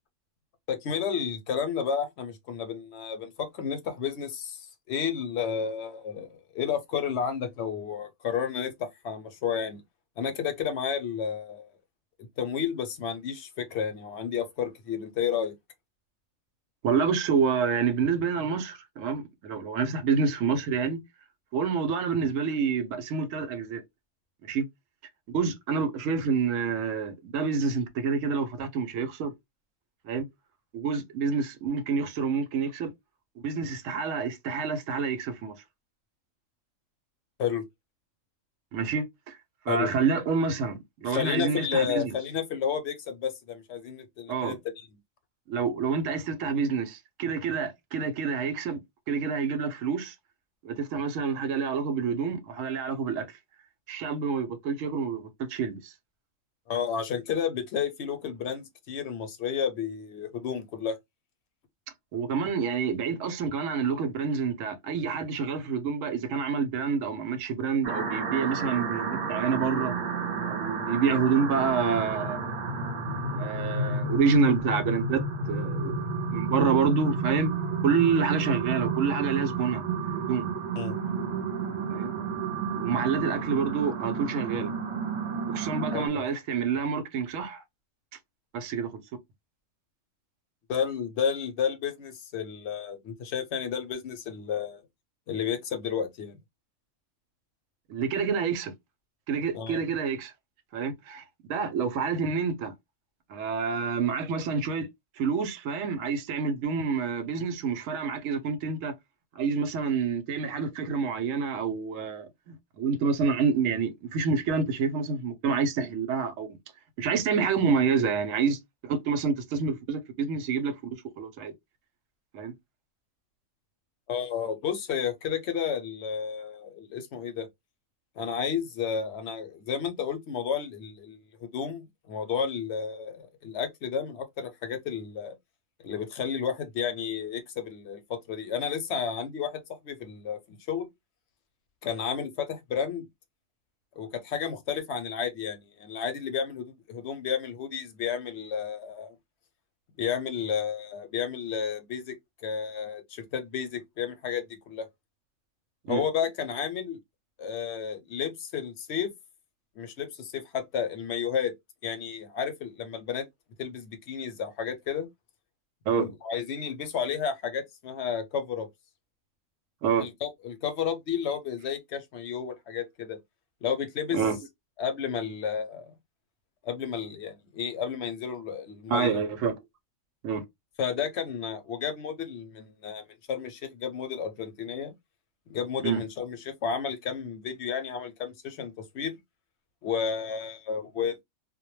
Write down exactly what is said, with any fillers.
تكملة لكلامنا بقى، احنا مش كنا بن... بنفكر نفتح بيزنس؟ ايه ال... ايه الافكار اللي عندك لو قررنا نفتح مشروع يعني؟ انا كده كده معايا ال- التمويل، بس ما عنديش فكرة يعني، وعندي افكار كتير. انت ايه رأيك؟ والله بص، هو يعني بالنسبه لنا لمصر تمام، لو لو هنفتح بيزنس في مصر يعني. فهو الموضوع انا بالنسبه لي بقسمه لثلاث اجزاء. ماشي. جزء انا ببقى شايف ان آه، ده بيزنس انت كده كده لو فتحته مش هيخسر، فاهم. وجزء بيزنس ممكن يخسر وممكن يكسب، وبيزنس استحاله استحاله استحاله يكسب في مصر. حلو. ماشي. حلو. فخلينا نقول مثلا لو احنا خلينا عايزين في نفتح ال... بيزنس. خلينا في اللي هو بيكسب بس، ده مش عايزين الت- الاتنين اه. التانيين. لو لو انت عايز تفتح بيزنس كده كده كده كده هيكسب، كده كده هيجيب لك فلوس، يبقى تفتح مثلا حاجه ليها علاقه بالهدوم او حاجه ليها علاقه بالاكل. الشعب ما بيبطلش ياكل وما بيبطلش يلبس. اه، عشان كده بتلاقي في لوكال براندز كتير مصرية بهدوم كلها. وكمان يعني بعيد اصلا كمان عن اللوكال براندز، انت اي حد شغال في الهدوم بقى اذا كان عمل براند او ما عملش براند او بيبيع مثلا براندات معينه بره، او بيبيع هدوم بقى اوريجينال بتاع براندات آه، من بره برضو، فاهم. كل حاجه شغاله وكل حاجه ليها زبونها في الهدوم، مم. فاهم. ومحلات الاكل برضو على طول شغاله، وخصوصا بقى كمان لو عرفت تعمل لها ماركتنج صح. بس كده خلصوا. ده ال ده ال ده البيزنس ال انت شايف يعني ده البيزنس ال- اللي بيكسب دلوقتي يعني؟ اللي كده كده هيكسب، كده كده كده اه. كده هيكسب، فاهم. ده لو في حاله ان انت آه معاك مثلا شويه فلوس، فاهم، عايز تعمل بيهم آه بيزنس، ومش فارقه معاك اذا كنت انت عايز مثلا تعمل حاجه بفكره معينه، او آه او انت مثلا عن يعني مفيش مشكله انت شايفها مثلا في المجتمع عايز تحلها، او مش عايز تعمل حاجه مميزه يعني، عايز تحط مثلا تستثمر فلوسك في بيزنس يجيب لك فلوس وخلاص عادي، فاهم. اه، بص، هي كده كده ال- ال- اسمه ايه ده؟ انا عايز، انا زي ما انت قلت، موضوع ال- ال- الهدوم وموضوع ال- الاكل ده من اكتر الحاجات ال- اللي بتخلي الواحد يعني يكسب ال- الفترة دي. انا لسه عندي واحد صاحبي في ال- في الشغل، كان عامل فتح براند، وكانت حاجة مختلفة عن العادي يعني. يعني العادي اللي بيعمل هدوم هدوم بيعمل هوديز، بيعمل بيعمل آه، بيعمل بيزك تيشيرتات بيزك، بيعمل الحاجات دي كلها. هو مم. بقى كان عامل آه، لبس الصيف، مش لبس الصيف، حتى المايوهات. يعني عارف ال- لما البنات بتلبس بيكينيز او حاجات كده، اه. وعايزين يلبسوا عليها حاجات اسمها كفر ابس. اه. الكفر اب دي اللي هو زي الكاش مايو والحاجات كده، اللي هو اه. بيتلبس قبل ما ال قبل ما ال يعني ايه قبل ما ينزلوا ايوه الميه. ايوه فاهم. اه. فده كان، وجاب موديل من من شرم الشيخ، جاب موديل أرجنتينية، جاب موديل من مم. شرم الشيخ، وعمل كام فيديو يعني، عمل كام سيشن تصوير و...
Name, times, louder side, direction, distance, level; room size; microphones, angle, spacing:
voice 1, 0.7-9.8 10.2-11.7 12.4-15.6 37.4-37.6 39.7-39.9 41.1-44.9 56.7-61.0 80.8-81.0 85.9-86.3 90.7-94.8 95.3-96.4 99.5-99.8 124.1-127.5 128.2-135.3 135.8-140.9 141.8-143.1 144.0-149.1 150.0-152.2 152.4-154.9 155.9-157.0 157.4-159.1 159.8-161.5 161.8-163.3 163.6-165.1 166.0-168.7 170.0-173.2 173.6-174.2 174.8-175.9 176.6-179.3 180.8-184.9 185.5-189.1 189.8-191.2, left 7 dB, 65° left, 0.8 m, -32 dB
voice 2, 16.8-21.0 21.5-23.8 24.5-24.7 25.3-29.3 30.0-30.3 30.7-32.9 33.4-35.6 38.7-39.4 39.7-42.2 44.3-44.6 45.5-48.8 49.1-50.1 50.6-53.3 53.9-55.9 62.1-69.9 70.5-72.5 73.2-77.5 77.8-80.5 81.9-82.1 82.8-84.7 85.5-87.6 88.5-89.0 97.9-98.7 99.3-100.3 100.7-102.7 103.3-104.9 105.2-109.0 109.4-116.6 117.0-120.7 121.2-121.5 122.3-122.5 155.9-156.0 165.9-166.1 169.8-170.1 174.1-174.4 178.9-179.5 180.2-180.4 185.8-186.0, right 5 dB, 85° right, 1.0 m, -28 dB
sound 1, 67.8-86.1, right 4 dB, 55° right, 0.5 m, -31 dB
2.1 x 2.1 x 2.9 m
omnidirectional pair, 1.3 m